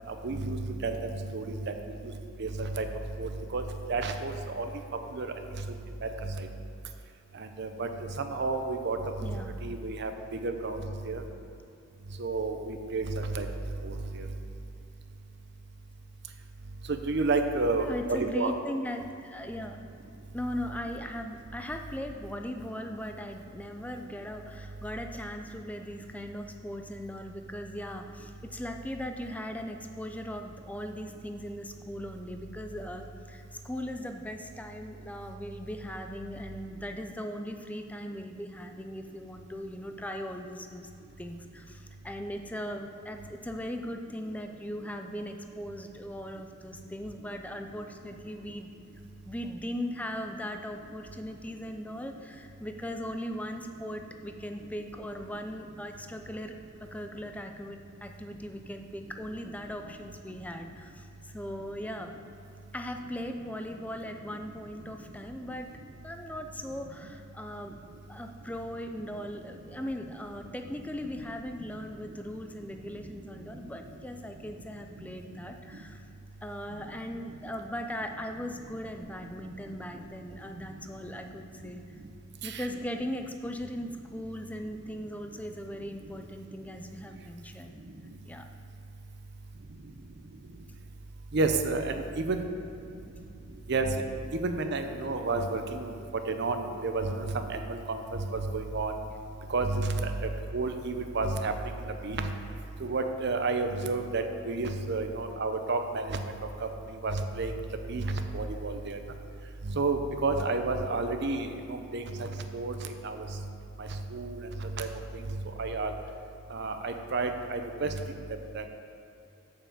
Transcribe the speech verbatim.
Uh, we used to tell them stories that we used to play such type of sports because that sports are only popular, I think, so in America side. And uh, but somehow we got the Yeah. opportunity. We have bigger grounds there, so we played such type of sports there. So, do you like uh, No, it's a great volleyball? thing, and uh, yeah. No, no, I have I have played volleyball, but I never get a got a chance to play these kind of sports and all, because yeah, it's lucky that you had an exposure of all these things in the school only, because uh, school is the best time uh, we'll be having, and that is the only free time we'll be having if we want to, you know, try all these things. And it's a that's it's a very good thing that you have been exposed to all of those things, but unfortunately we we didn't have that opportunities and all, because only one sport we can pick, or one extracurricular curricular activi- activity we can pick, only that options we had. So yeah, I have played volleyball at one point of time, but I'm not so um, a pro and all. I mean, uh, technically we haven't learned with rules and regulations and all, but yes, I can say I have played that. Uh, and uh, but I, I was good at badminton back then. Uh, that's all I could say. Because getting exposure in schools and things also is a very important thing, as you have mentioned. Yeah. Yes, uh, and even yes, even when I you know was working for Denon, there was you know, some annual conference was going on because this, that, that whole event was happening in the beach. So what uh, I observed that various uh, you know our top management of company was playing the beach volleyball there. Na. So because I was already you know playing such sports in our s- in my school and such type of things, so I uh, uh, I tried I requested them that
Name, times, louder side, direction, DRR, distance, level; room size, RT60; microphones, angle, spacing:
voice 1, 0.2-2.1 2.4-2.9 3.2-3.6 3.9-4.7 5.1-5.6 6.0-6.5 7.3-11.2 12.2-13.5 13.8-14.3 16.9-18.5 75.3-75.4 82.4-82.7 91.3-92.4 93.7-94.0 94.3-95.9 96.3-98.9 99.5-100.1 100.5-102.3 102.8-106.2 106.6-107.5 107.9-109.0 109.6-112.3 112.5-113.3 113.8-114.9 115.1-115.2 115.6-115.9 116.5-118.0 118.5-118.7, right 3 dB, 55° right, 6 dB, 0.7 m, -31 dB
voice 2, 9.2-9.6 17.7-19.8 20.3-40.9 41.2-48.7 49.2-62.1 62.7-65.7 66.0-67.8 68.1-76.0 76.4-81.8 82.4-87.8 88.2-88.5, equal, 5° left, 5 dB, 0.4 m, -39 dB
6.7 x 5.7 x 7.3 m, 2.8 s
head